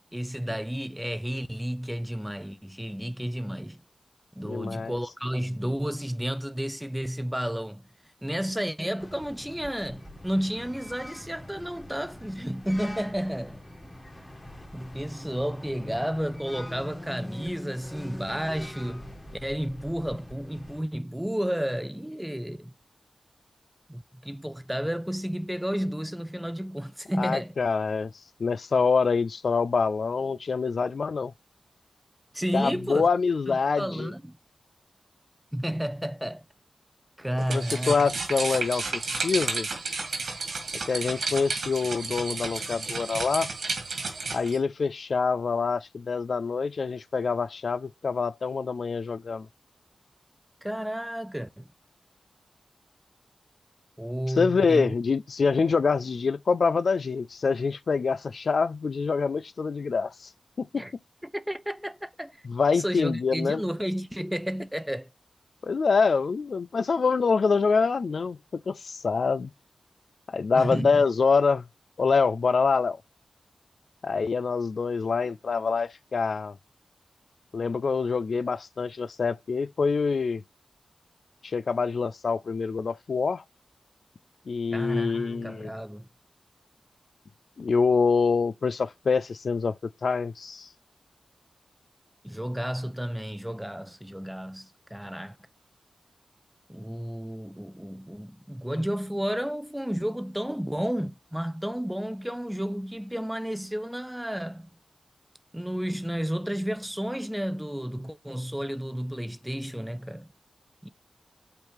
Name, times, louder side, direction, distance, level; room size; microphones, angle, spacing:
voice 1, 0.1-3.8 4.4-7.8 8.2-13.6 14.7-19.1 19.4-22.7 23.9-27.6 32.3-33.1 33.5-34.4 35.5-36.4 37.2-38.1 50.6-51.7 54.0-54.9 60.8-60.9 61.2-62.4 62.7-65.1 70.6-71.0 84.7-86.1 92.2-95.4 96.7-104.7 105.5-110.3 110.8-110.9, equal, 5° right, 0.4 m, -32 dB
voice 2, 4.4-5.0 27.2-28.1 28.4-31.3 32.5-34.1 37.5-39.7 40.9-43.5 44.3-49.5 54.4-60.3 60.6-60.8 62.4-63.6 65.6-68.4 68.7-69.5 70.3-71.6 72.0-73.0 74.0-76.6 77.5-80.4 81.4-83.4 84.5-85.7 87.6-89.8 90.0-90.7, left 5 dB, 70° left, 0.3 m, -25 dB
sound 1, 9.0-20.8, left 1 dB, 20° left, 2.0 m, -43 dB
sound 2, 37.4-44.6, right 4 dB, 85° right, 2.1 m, -32 dB
5.6 x 3.5 x 5.8 m
wide cardioid pair, 65°, 0 cm